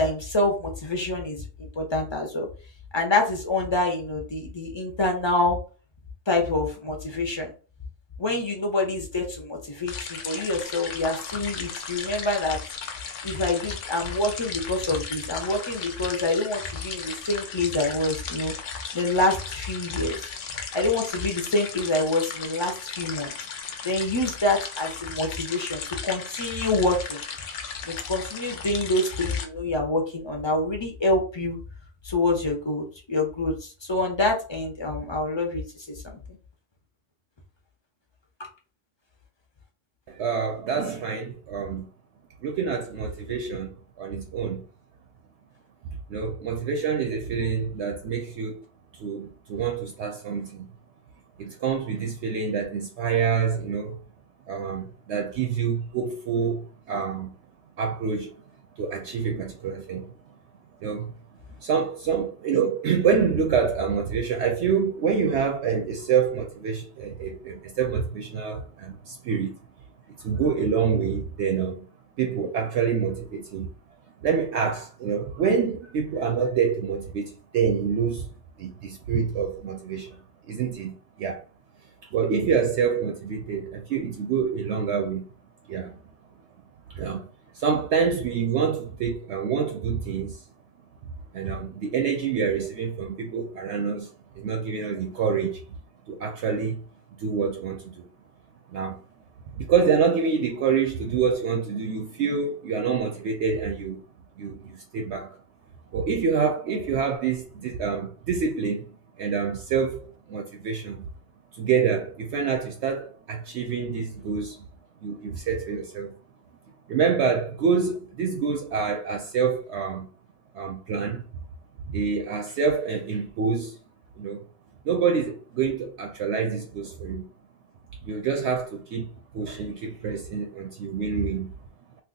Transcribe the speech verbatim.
um, self motivation is important as well, and that is under you know the the internal type of motivation. When you nobody is there to motivate you, but you yourself you are seeing it. You remember that if I did, I'm working because of this. I'm working because I don't want to be in the same place I was, you know, the last few years. I don't want to be the same place I was in the last few months. Then use that as a motivation to continue working, to continue doing those things you know you are working on. That will really help you towards your growth, your growth. So on that end, um, I would love you to say something. Uh, that's fine. Um, looking at motivation on its own, you know, motivation is a feeling that makes you to to want to start something. It comes with this feeling that inspires, you know, um, that gives you hopeful um, approach to achieve a particular thing. You know, some some you know when you look at uh, motivation, I feel when you have a, a self motivation a, a, a self motivational um, spirit, it will go a long way than um, people actually motivating. Let me ask, you know, when people are not there to motivate you, then you lose the, the spirit of motivation, isn't it? Yeah. But if you are self-motivated, I feel it will go a longer way. Yeah. Now, sometimes we want to take and want to do things, and um, the energy we are receiving from people around us is not giving us the courage to actually do what we want to do. Now, because they are not giving you the courage to do what you want to do, you feel you are not motivated and you you you stay back. But if you have if you have this this um discipline and um self motivation together, you find out you start achieving these goals you you've set for yourself. Remember, goals these goals are are self um, um plan. They are self uh, imposed. You know, nobody's going to actualize these goals for you. You just have to keep pushing, keep pressing until you win win.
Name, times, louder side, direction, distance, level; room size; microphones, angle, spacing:
voice 1, 0.0-2.5 2.9-5.6 6.3-7.5 8.2-12.6 13.2-18.5 18.9-20.3 20.7-23.3 23.8-27.2 27.9-31.6 32.0-36.0, left 2 dB, 30° left, 0.6 m, -26 dB
sound 1, 9.9-29.5, left 6 dB, 85° left, 1.0 m, -36 dB
voice 2, 40.1-41.9 42.4-44.6 45.9-48.6 48.9-50.7 51.4-54.0 54.5-57.4 57.8-58.4 58.8-60.1 60.8-61.1 61.6-69.6 70.1-71.9 72.2-73.7 74.2-80.2 80.5-81.4 82.0-85.2 85.7-86.0 86.9-90.4 91.3-95.7 96.1-96.8 97.1-98.1 98.7-99.0 99.5-104.0 104.4-105.4 105.9-108.9 109.2-111.1 111.5-114.7 115.0-116.1 116.9-120.1 120.5-121.3 121.9-123.8 124.2-124.4 124.8-127.3 128.0-131.5, right 6 dB, 70° right, 0.8 m, -27 dB
2.7 x 2.4 x 3.8 m
omnidirectional pair, 1.3 m